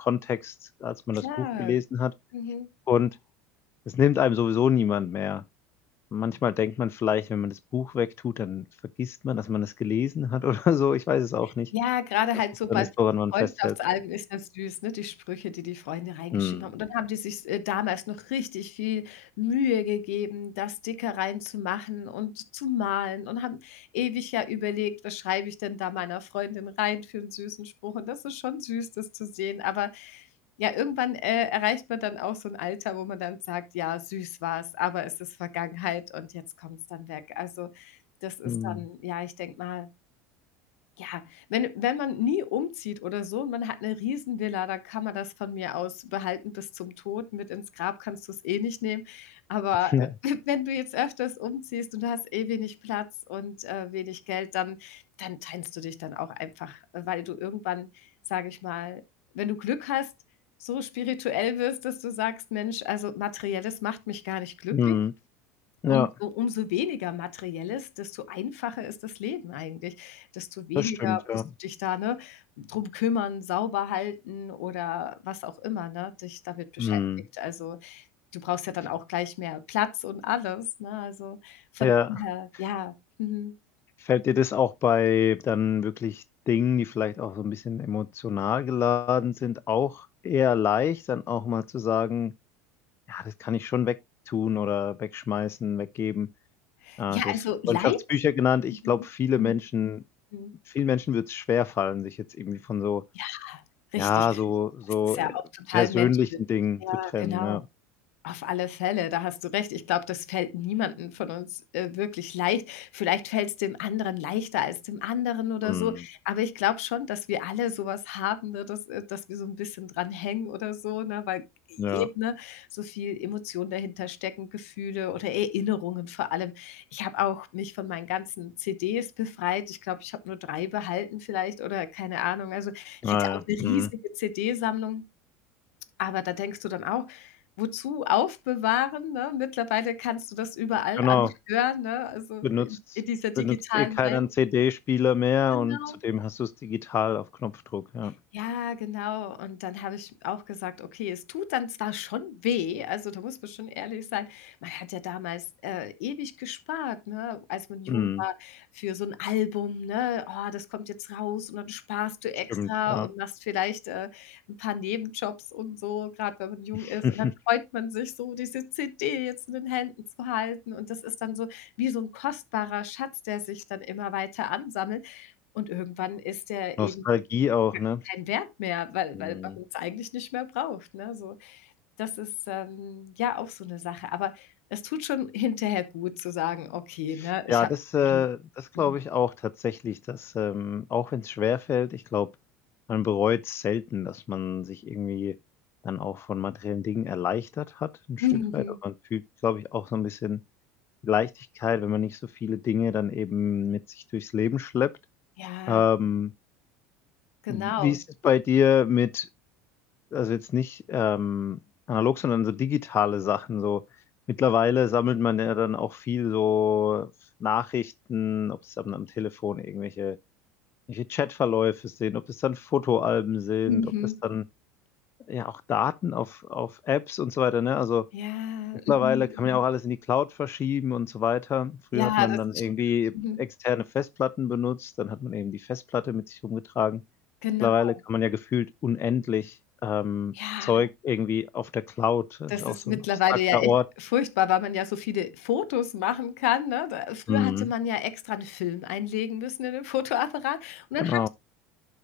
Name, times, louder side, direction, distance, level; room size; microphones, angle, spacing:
voice 1, 0.0-2.1 2.9-3.2 3.9-5.4 6.1-8.6 9.0-11.7 12.7-13.3 13.6-13.7 16.3-16.7 38.5-38.8 49.9-50.1 64.7-65.1 65.8-66.1 70.7-71.4 76.8-77.2 81.8-82.2 82.5-82.6 84.0-92.3 93.1-94.0 94.3-96.3 97.0-97.4 97.7-100.0 100.7-103.0 104.0-105.3 105.7-106.8 107.1-107.6 115.6-116.0 121.8-122.1 133.0-133.9 141.0-141.3 142.4-143.0 143.4-148.1 157.9-158.2 162.5-163.1 166.7-167.2 176.8-178.0 179.2-179.6 187.1-192.3 192.9-195.3 195.8-198.2 198.5-200.4 201.0-204.9 205.7-206.3 207.5-209.3 210.1-211.6 211.9-213.8 214.3-217.1 217.4-220.2 220.9-223.8 224.2-224.4 225.3-228.0 228.9-237.0 237.6-240.3 240.6-243.0 243.3-243.8 247.3-247.7 251.0-251.3, left 9 dB, 35° left, 0.4 m, -26 dB
voice 2, 1.1-1.8 2.3-2.7 11.7-12.9 13.3-30.3 30.6-39.9 41.0-59.0 59.3-60.1 60.6-65.0 65.9-77.0 77.3-78.0 78.3-83.5 96.8-98.0 99.4-99.6 100.3-100.5 103.1-103.6 103.9-104.4 105.1-106.1 106.8-107.6 108.2-135.1 136.0-144.3 145.5-145.9 148.3-169.9 170.2-177.0 178.1-181.7 182.0-187.7 188.1-188.2 188.8-188.9 198.2-198.8 205.4-205.8 207.4-208.0 223.6-224.2 228.1-229.4 231.9-232.6 233.1-233.4 237.4-237.9 240.3-240.9 242.5-243.7 244.0-251.3, left 11 dB, 70° left, 0.9 m, -31 dB
11.0 x 5.3 x 2.6 m
hypercardioid pair, 80°, 8 cm